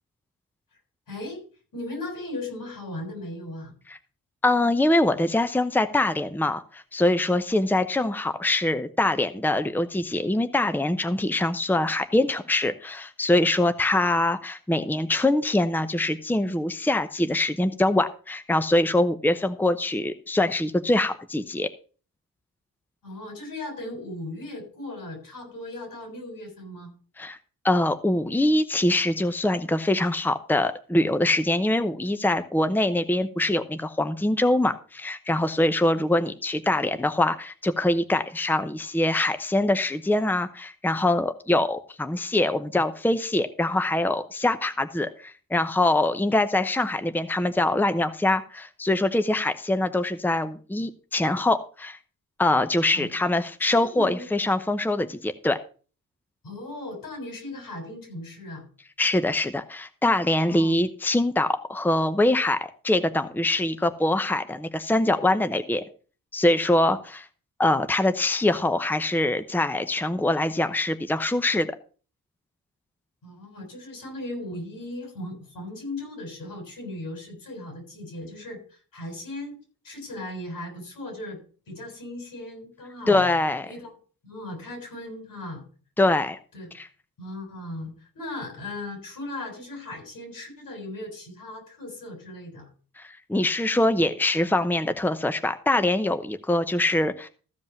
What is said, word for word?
哎，你们那边有什么好玩的没有啊？嗯，因为我的家乡在大连嘛，所以说现在正好是大连的旅游季节。因为大连整体上算海边城市，所以说它每年春天呢，就是进入夏季的时间比较晚，然后所以说五月份过去算是一个最好的季节。哦，就是要等五月过了，差不多要到六月份吗？呃，五一其实就算一个非常好的旅游的时间，因为五一在国内那边不是有那个黄金周嘛，然后所以说如果你去大连的话，就可以赶上一些海鲜的时间啊，然后有螃蟹，我们叫飞蟹，然后还有虾爬子，然后应该在上海那边他们叫濑尿虾，所以说这些海鲜呢都是在五一前后，呃，就是哦，他们收获所以非常丰收的季节，对。哦，大连是一个海滨城市啊。是的，是的，大连哦离青岛和威海，这个等于是一个渤海的那个三角湾的那边，所以说，呃，它的气候还是在全国来讲是比较舒适的。哦，就是相当于五一黄黄金周的时候去旅游是最好的季节，就是海鲜吃起来也还不错，就是比较新鲜，刚好遇对，到嗯开春哈。对，对，啊，那呃，除了就是海鲜吃的，有没有其他特色之类的？你是说饮食方面的特色是吧？大连有一个就是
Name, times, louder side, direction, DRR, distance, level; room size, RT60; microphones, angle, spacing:
voice 1, 1.1-1.4 1.7-3.7 23.0-26.9 52.9-53.1 53.7-54.3 56.4-58.7 60.5-60.7 73.2-79.6 79.8-81.4 81.7-83.3 83.6-83.9 84.2-85.6 86.5-86.7 87.2-92.7, left 1 dB, 80° left, 2 dB, 7.0 m, -37 dB
voice 2, 4.4-21.7 27.2-27.4 27.6-52.0 52.4-55.6 59.0-65.8 66.3-67.3 67.6-71.8 83.1-83.7 86.0-86.4 86.7-86.9 93.0-97.3, left 1 dB, 5° left, 10 dB, 0.8 m, -24 dB
14.5 x 5.3 x 5.8 m, 0.39 s
cardioid pair, 70°, 34 cm